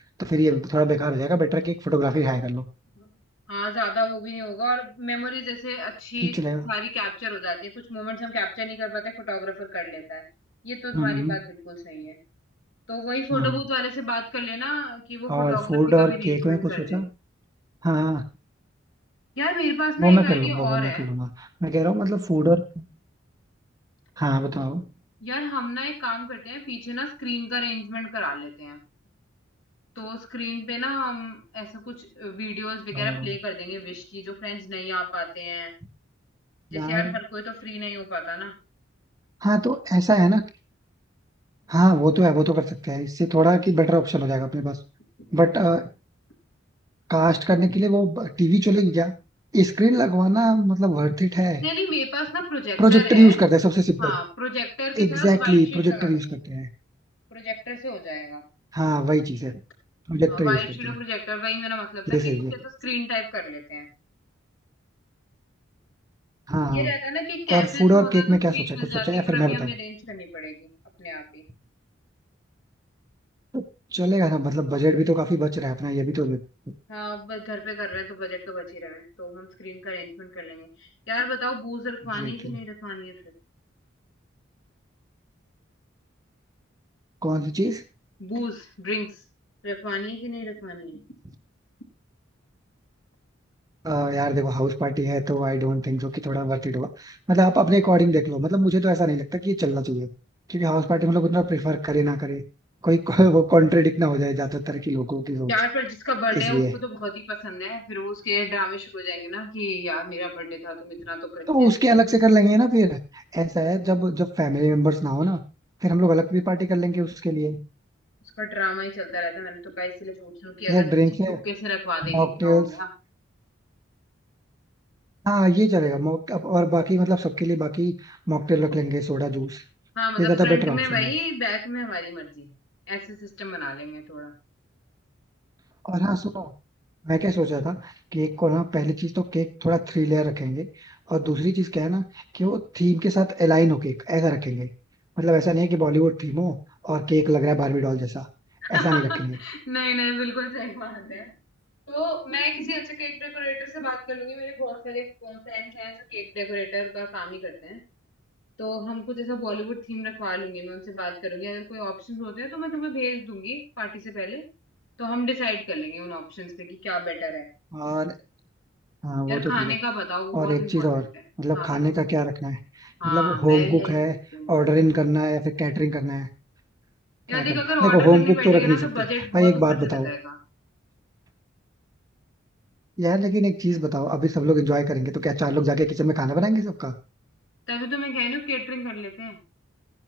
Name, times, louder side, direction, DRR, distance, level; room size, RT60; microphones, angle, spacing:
voice 1, 0.2-2.6 6.2-6.7 10.9-11.4 13.3-13.6 15.3-17.1 17.8-18.2 20.0-21.3 21.6-22.8 24.2-24.8 32.9-33.3 36.7-37.1 39.4-40.4 41.7-44.8 45.3-45.9 47.1-49.1 49.5-51.6 52.8-54.1 55.0-56.7 58.7-59.6 60.1-60.9 62.1-62.5 66.5-66.9 67.5-69.7 73.5-73.6 73.9-76.4 82.1-82.6 87.2-87.8 93.8-100.1 100.5-102.4 102.8-105.5 106.3-106.7 111.5-115.4 115.8-117.6 120.7-121.4 122.0-122.7 125.2-129.6 130.2-131.1 135.8-136.5 137.0-142.0 142.3-144.7 145.2-146.5 146.8-148.3 148.7-149.4 167.7-168.1 169.0-169.7 170.3-171.1 171.4-174.2 174.5-176.3 177.3-178.9 179.3-180.1 183.0-186.9, right 1 dB, 20° right, 7 dB, 0.9 m, -22 dB
voice 2, 3.5-6.4 6.6-10.2 10.6-12.2 12.9-17.0 19.4-21.1 25.2-28.8 30.0-35.7 36.7-38.6 51.6-53.4 54.0-56.3 57.3-58.4 60.3-62.3 62.8-63.9 66.7-70.7 71.0-71.4 76.9-83.2 88.2-89.2 89.6-91.0 105.5-111.7 118.4-120.9 121.3-122.9 130.0-132.5 132.9-134.3 148.6-151.3 151.9-157.8 158.6-164.4 165.0-167.5 169.3-171.0 171.5-172.0 173.0-173.9 174.3-174.7 177.3-180.3 187.7-189.4, left 2 dB, 80° left, 1 dB, 4.4 m, -30 dB
16.0 x 10.5 x 3.0 m, 0.27 s
head